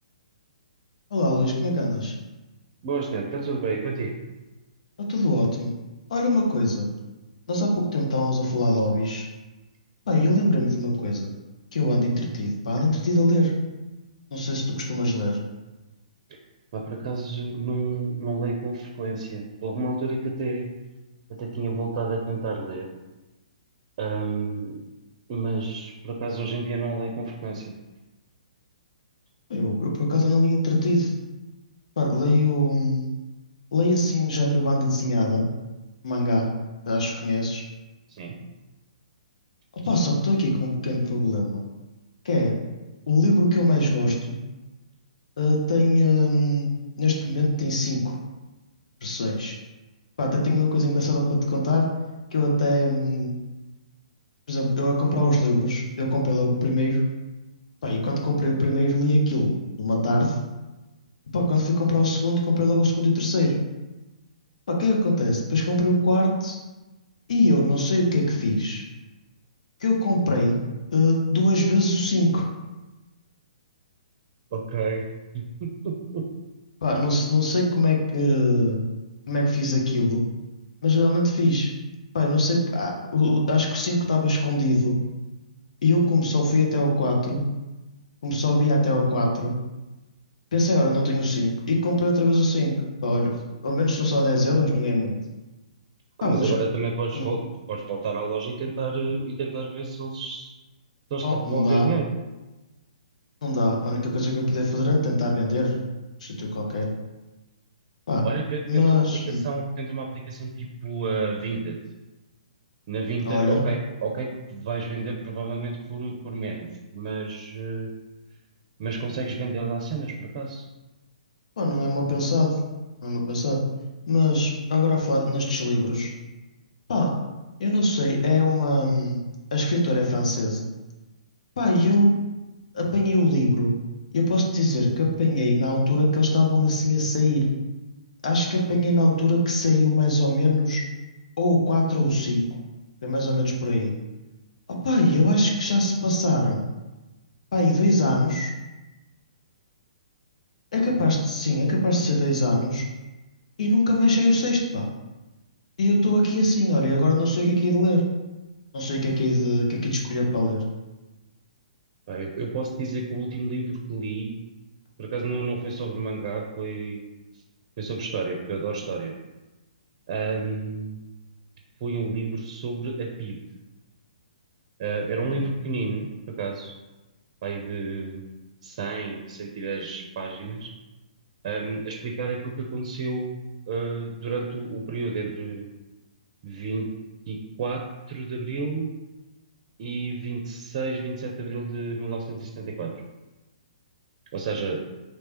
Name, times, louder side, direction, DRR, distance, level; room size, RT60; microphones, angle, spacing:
voice 1, 1.1-2.1 5.1-5.7 6.1-6.9 7.5-9.3 10.1-11.3 11.7-13.5 14.3-15.4 29.5-31.1 32.0-33.1 33.7-35.4 36.0-36.5 36.9-37.6 39.9-41.6 42.2-42.5 43.1-44.4 45.4-46.7 47.0-48.2 49.0-49.6 50.2-51.9 52.3-53.4 54.5-57.0 57.8-60.4 61.3-63.5 64.7-66.6 67.3-68.8 69.8-70.6 70.9-72.5 76.8-78.8 79.3-80.2 80.8-81.7 82.1-85.0 85.8-87.4 88.2-89.5 90.5-92.7 93.0-93.4 93.6-95.1 96.2-96.5 97.1-97.3 101.2-101.9 103.4-105.8 106.2-106.9 108.1-108.2 108.7-109.4 113.3-113.6 121.6-122.6 123.0-123.6 124.1-126.1 126.9-127.1 127.6-129.2 129.5-130.7 131.6-132.1 132.7-133.7 134.1-137.5 138.2-140.8 141.4-142.4 143.0-143.9 144.8-146.6 147.5-148.5 150.7-152.8 153.6-154.9 155.8-158.0 158.7-160.6 175.3-175.4, left 1 dB, 65° left, -1 dB, 1.0 m, -22 dB
voice 2, 2.8-4.1 16.7-20.7 21.4-22.9 24.0-24.8 25.3-27.7 38.1-38.4 74.5-75.0 75.3-76.2 76.9-77.0 96.2-100.5 101.1-102.1 108.2-111.8 112.9-117.9 118.8-120.6 162.1-164.4 165.0-167.0 167.8-169.1 170.1-171.0 171.8-173.4 174.8-176.1 176.4-176.7 177.4-178.3 178.6-180.7 181.4-183.4 183.7-185.7 186.4-186.9 187.3-187.8 188.1-188.9 189.8-192.9 194.3-194.8, right 4 dB, 40° right, 1 dB, 0.6 m, -30 dB
3.3 x 3.2 x 4.4 m, 1.1 s
figure-of-eight pair, 125°, 4 cm